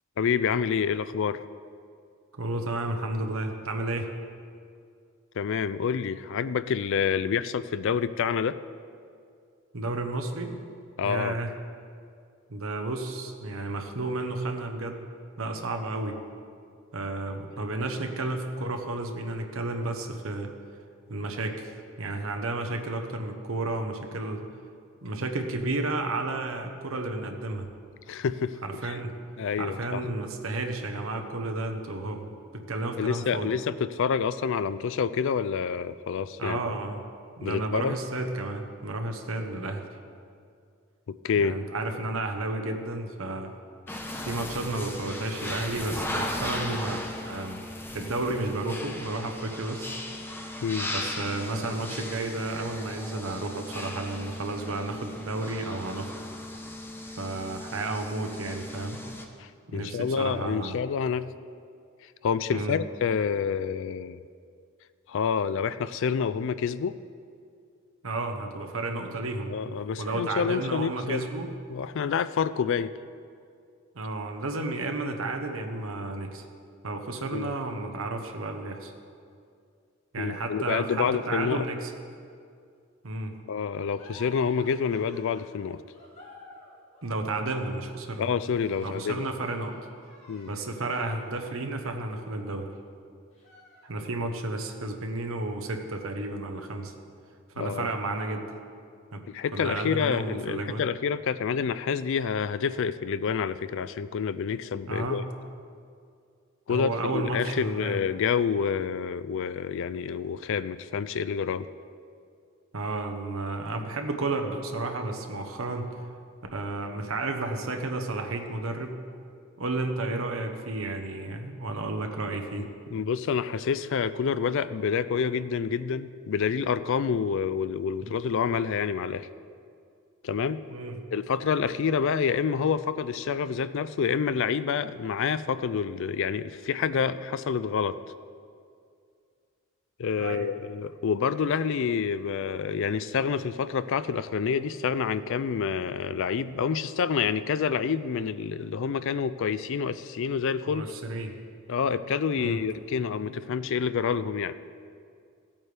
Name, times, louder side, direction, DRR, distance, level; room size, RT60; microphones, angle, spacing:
voice 1, 0.2-1.4 5.4-8.6 11.0-11.4 28.1-28.6 28.9-29.0 29.4-30.0 33.0-36.6 37.4-38.0 41.1-41.6 50.6-50.9 59.4-61.3 62.2-64.2 65.1-67.0 69.5-71.2 71.7-72.9 77.3-77.5 80.2-81.6 83.5-85.8 88.2-89.3 90.3-90.5 97.6-97.9 99.3-105.2 106.7-111.7 122.6-129.3 130.2-130.6 131.1-138.0 140.0-150.8 151.7-154.6, left 6 dB, 60° left, 14 dB, 0.4 m, -28 dB
voice 2, 2.3-4.1 9.7-10.6 11.0-11.5 12.5-15.0 15.4-16.2 16.9-20.5 21.1-21.7 22.0-24.4 25.0-27.7 28.6-29.1 29.6-33.5 36.4-37.0 37.4-39.8 41.4-43.5 44.2-47.6 47.9-49.9 50.9-56.2 57.2-59.1 59.7-60.7 62.5-62.8 68.0-69.5 70.0-71.5 73.9-76.4 76.8-78.9 80.1-81.9 83.0-83.3 87.0-88.3 88.8-89.7 90.5-92.7 93.8-96.9 97.6-98.6 99.1-99.2 99.5-100.8 104.9-105.2 106.7-108.0 112.7-115.8 116.5-119.0 119.6-122.7 130.7-131.0 140.2-140.5 150.7-151.3 152.4-152.6, right 2 dB, 70° right, 4 dB, 1.0 m, -32 dB
sound 1, 43.9-59.2, left 1 dB, 10° left, 0.8 m, -37 dB
sound 2, 83.9-93.0 93.3-94.4, left 1 dB, 30° left, 2.2 m, -52 dB
15.5 x 8.7 x 3.4 m, 2.3 s
head